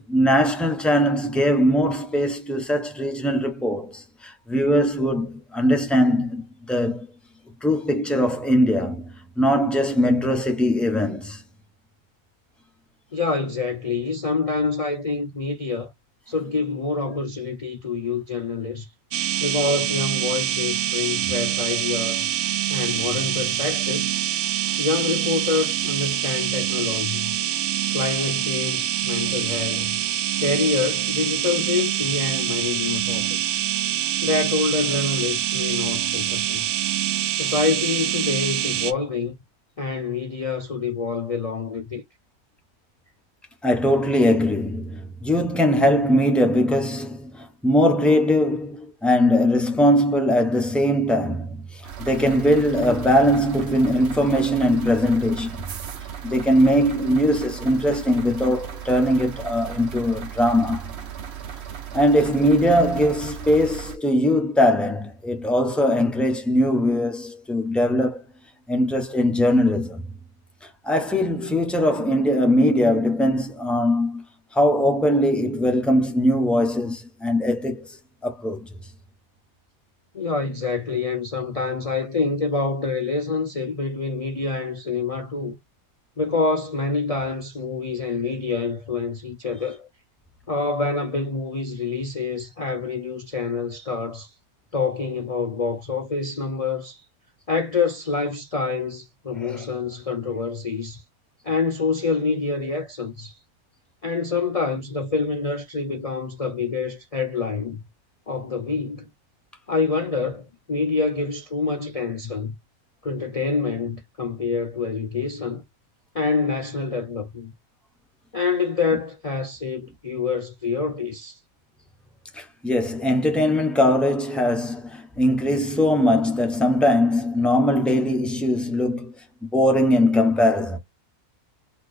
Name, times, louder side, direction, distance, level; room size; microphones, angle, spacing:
voice 1, 0.0-7.1 7.6-11.4 43.6-55.6 56.2-60.9 61.9-68.2 68.7-70.0 70.8-74.2 74.5-78.7 99.4-99.6 122.3-129.2 129.5-130.8, left 1 dB, ahead, 0.7 m, -21 dB
voice 2, 13.1-15.9 16.3-18.9 19.4-22.3 22.7-24.2 24.8-27.3 27.9-30.0 30.4-33.7 34.2-36.7 37.4-39.4 39.8-42.0 80.1-85.6 86.2-89.9 90.5-94.3 94.7-97.0 97.5-101.0 101.4-103.4 104.0-107.8 108.3-109.1 109.7-112.6 113.0-115.6 116.1-117.5 118.3-121.4, left 4 dB, 70° left, 0.3 m, -26 dB
sound 1, 19.1-38.9, right 12 dB, 80° right, 1.0 m, -25 dB
sound 2, 51.8-64.0, right 9 dB, 55° right, 0.9 m, -36 dB
4.1 x 2.9 x 3.3 m
omnidirectional pair, 1.6 m